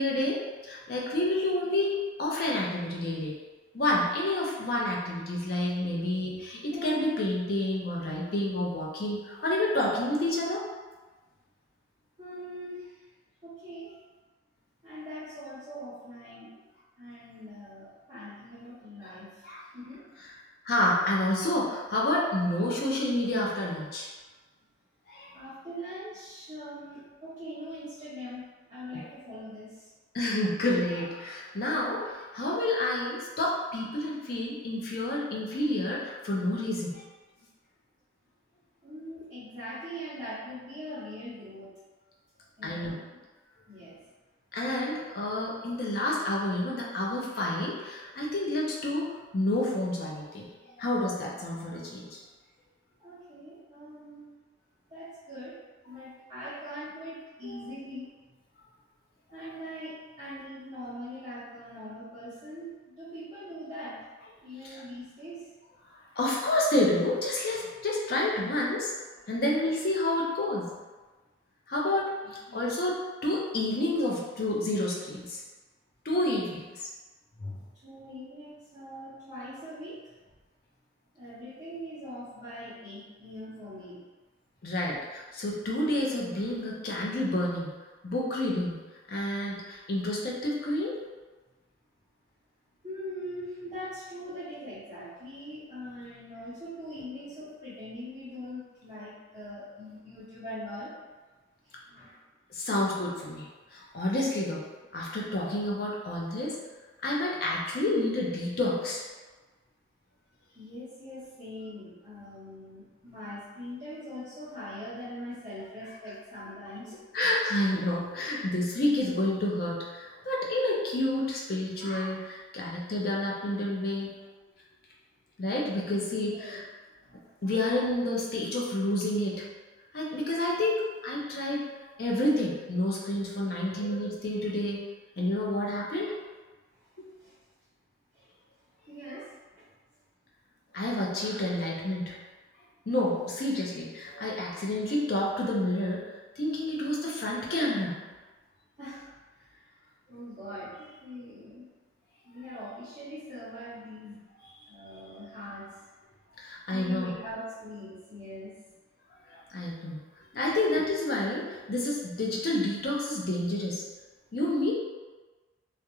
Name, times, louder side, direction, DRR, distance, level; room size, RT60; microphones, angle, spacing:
voice 1, 0.0-3.4 3.7-10.6 19.4-19.6 20.7-24.1 25.1-25.3 30.1-37.0 42.6-42.9 44.5-50.5 50.8-52.2 57.4-57.6 64.6-64.8 66.2-68.9 69.3-70.7 71.7-72.9 73.2-75.4 76.0-76.9 77.4-77.6 84.6-87.7 88.0-88.7 89.1-91.0 102.5-103.5 103.7-104.6 104.9-106.6 107.0-109.0 117.1-124.1 125.4-126.6 127.4-129.5 129.9-131.7 132.0-134.8 135.2-136.2 140.7-142.1 142.9-146.0 146.4-148.0 156.4-157.1 159.3-160.0 160.3-163.8 164.3-164.7, left 1 dB, 50° left, -3 dB, 0.5 m, -29 dB
voice 2, 12.2-13.0 13.4-13.9 14.8-16.5 17.0-19.5 19.7-20.0 25.3-28.4 28.7-29.9 38.8-41.7 42.6-43.1 43.7-44.0 50.6-50.7 53.0-54.3 54.9-55.6 55.9-58.1 59.3-64.0 64.4-65.4 72.5-72.7 77.8-80.1 81.1-84.0 92.8-100.9 101.6-102.2 110.5-117.0 126.2-126.6 127.1-127.2 129.9-130.1 133.6-134.0 137.2-137.3 138.1-138.3 138.9-139.2 139.6-139.7 147.0-147.1 148.8-149.1 149.4-149.8 150.1-151.6 152.2-155.8 156.7-158.5, equal, 20° right, -14 dB, 0.7 m, -42 dB
2.3 x 2.1 x 2.9 m, 1.3 s
head